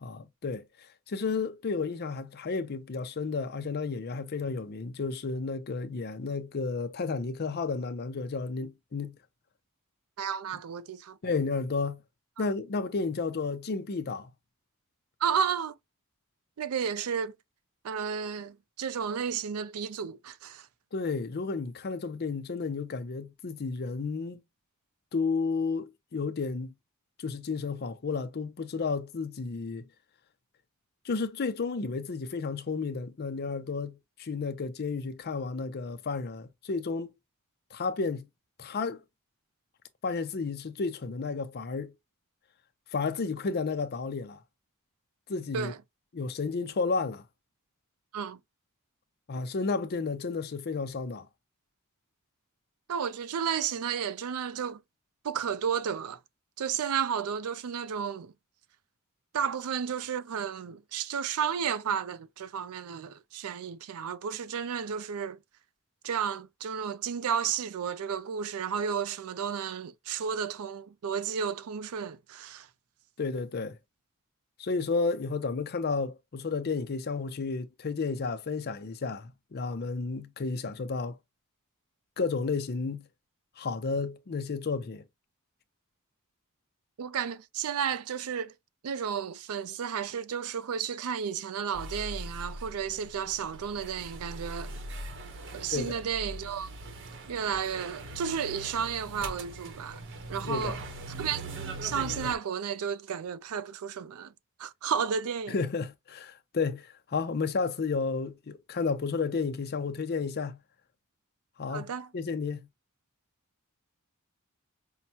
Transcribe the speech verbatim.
啊，对，其实对我印象还还有比比较深的，而且那个演员还非常有名，就是那个演那个泰坦尼克号的男男主角叫尼尼，莱昂纳多·迪卡普里。对，尼尔多。那那部电影叫做《禁闭岛》。哦哦哦，那个也是，呃，这种类型的鼻祖。对，如果你看了这部电影，真的你就感觉自己人都有点就是精神恍惚了，都不知道自己就是最终以为自己非常聪明的那尼尔多去那个监狱去看望那个犯人，最终他变他发现自己是最蠢的那个，反而反而自己困在那个岛里了，自己对，有神经错乱了嗯。啊！是那部电影真的是非常烧脑。但我觉得这类型的也真的就不可多得，就现在好多就是那种，大部分就是很就商业化的这方面的悬疑片，而不是真正就是这样就那种精雕细琢这个故事，然后又什么都能说得通，逻辑又通顺。对对对。所以说，以后咱们看到不错的电影，可以相互去推荐一下、分享一下，让我们可以享受到各种类型好的那些作品。我感觉现在就是那种粉丝还是就是会去看以前的老电影啊，或者一些比较小众的电影，感觉新的对的，电影就越来越就是以商业化为主吧。然后对的。特别像现在国内就感觉拍不出什么好的电影。对，好，我们下次有有看到不错的电影，可以相互推荐一下。好，好的。谢谢你。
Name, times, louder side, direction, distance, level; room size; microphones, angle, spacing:
voice 1, 0.0-0.7 1.1-9.2 11.2-12.0 12.4-14.3 20.9-24.4 25.1-26.7 27.2-29.9 31.0-37.1 37.7-38.3 38.6-39.0 40.0-41.9 42.9-44.4 45.3-45.7 46.1-47.2 49.3-51.3 73.2-73.8 74.6-81.1 82.2-83.1 83.6-85.0 95.7-96.0 100.5-100.8 105.5-110.6 111.6-112.7, left 4 dB, 45° left, 0.5 m, -32 dB
voice 2, 10.2-11.2 12.4-12.5 15.2-15.8 16.6-17.3 17.8-20.7 45.5-45.8 48.1-48.4 52.9-54.8 55.2-56.2 56.6-58.3 59.3-65.4 66.0-72.7 87.0-88.5 88.8-94.7 95.5-96.7 97.3-100.0 100.3-100.8 101.2-101.4 101.8-104.3 104.6-105.6 111.7-112.1, right 7 dB, 80° right, 0.4 m, -32 dB
sound 1, 91.7-102.3, right 1 dB, 60° right, 0.9 m, -41 dB
5.6 x 2.1 x 2.8 m
head